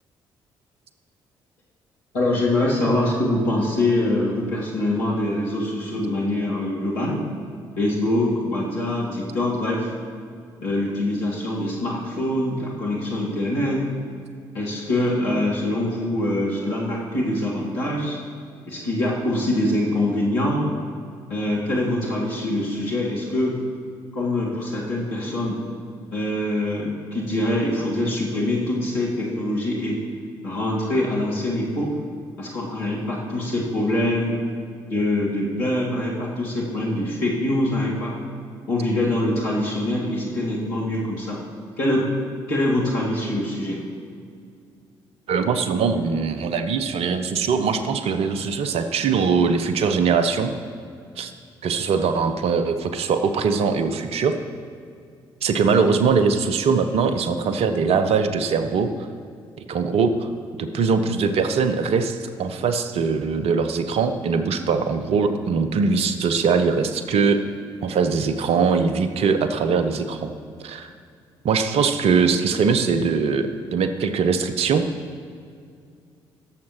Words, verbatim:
Alors, j'aimerais savoir ce que vous pensez, euh, vous personnellement, des réseaux sociaux de manière euh, globale. Facebook, WhatsApp, TikTok, bref, euh, l'utilisation des smartphones, la connexion Internet. Est-ce que, euh, selon vous, euh, cela n'a que des avantages? Est-ce qu'il y a aussi des inconvénients? Euh, quel est votre avis sur le sujet? Est-ce que, comme euh, pour certaines personnes euh, qui diraient qu'il faudrait supprimer toutes ces technologies et rentrer à l'ancienne époque, parce qu'on n'arrête pas tous ces problèmes de, de bug, on n'arrête pas tous ces problèmes de fake news, on n'arrête pas. On vivait dans le traditionnel et c'était nettement mieux comme ça. Quel est, quel est votre avis sur le sujet? Euh, moi, selon mon, mon avis sur les réseaux sociaux, moi je pense que les réseaux sociaux, ça tue nos, les futures générations, que ce soit dans un point, euh, que ce soit au présent et au futur. C'est que malheureusement, les réseaux sociaux, maintenant, ils sont en train de faire des lavages de cerveau et qu'en gros, de plus en plus de personnes restent en face de, de leurs écrans et ne bougent pas. En gros, n'ont plus de vie sociale, ils restent que en face des écrans, ils vivent que à travers les écrans. Moi, je pense que ce qui serait mieux, c'est de, de mettre quelques restrictions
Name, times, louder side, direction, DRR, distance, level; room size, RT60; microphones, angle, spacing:
voice 1, 2.1-7.2 7.8-9.9 10.6-13.8 14.5-18.2 18.7-20.7 21.3-23.5 24.1-25.6 26.1-30.0 30.4-31.9 32.4-34.4 34.9-38.1 38.7-41.4 41.8-42.1 42.5-43.8, left 1 dB, 75° left, -5 dB, 2.0 m, -24 dB
voice 2, 45.3-50.5 51.2-51.3 51.6-54.3 55.4-58.9 59.7-60.3 60.6-67.4 67.8-70.3 70.6-70.9 71.4-74.9, right 5 dB, 50° right, 9 dB, 0.7 m, -21 dB
17.5 x 7.3 x 3.1 m, 2.3 s
figure-of-eight pair, 45°, 13 cm